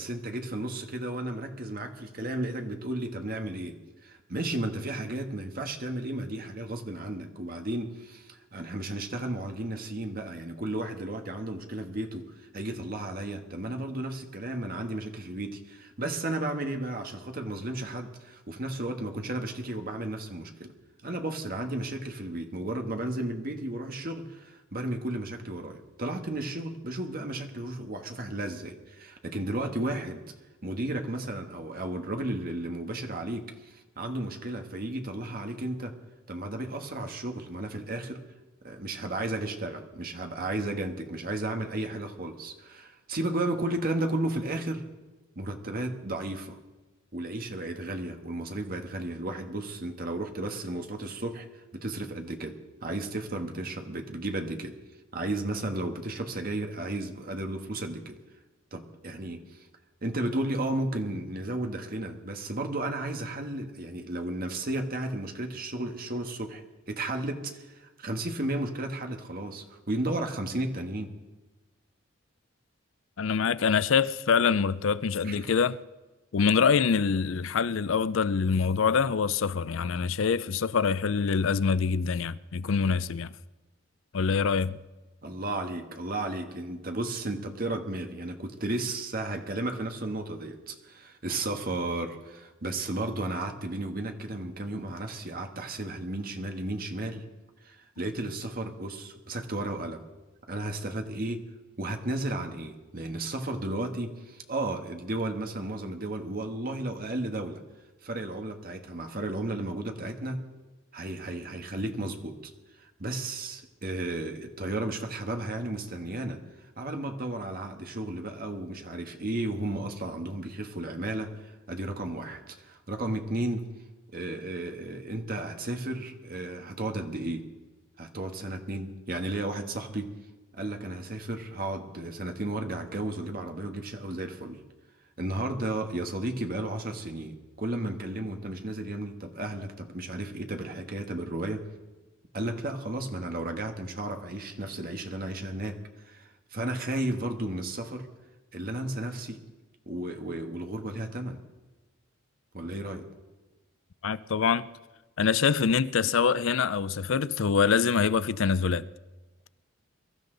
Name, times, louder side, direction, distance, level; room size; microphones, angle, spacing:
voice 1, 0.0-20.7 21.0-30.2 30.6-36.0 36.3-38.2 38.6-44.8 45.3-46.6 47.1-54.8 55.1-58.2 58.7-59.7 60.0-71.1 75.2-75.5 85.2-97.2 97.6-100.0 100.5-101.4 101.8-107.6 108.0-110.4 110.9-112.5 112.8-116.4 116.8-123.7 124.1-127.5 128.0-130.1 130.5-134.6 135.2-141.6 142.3-148.1 148.5-149.4 149.9-151.4 152.5-153.1, right 1 dB, 45° right, 1.6 m, -34 dB
voice 2, 73.2-75.8 76.3-83.3 84.1-84.8 154.0-154.7 155.2-158.8, left 6 dB, 75° left, 0.5 m, -25 dB
23.0 x 13.5 x 3.9 m
head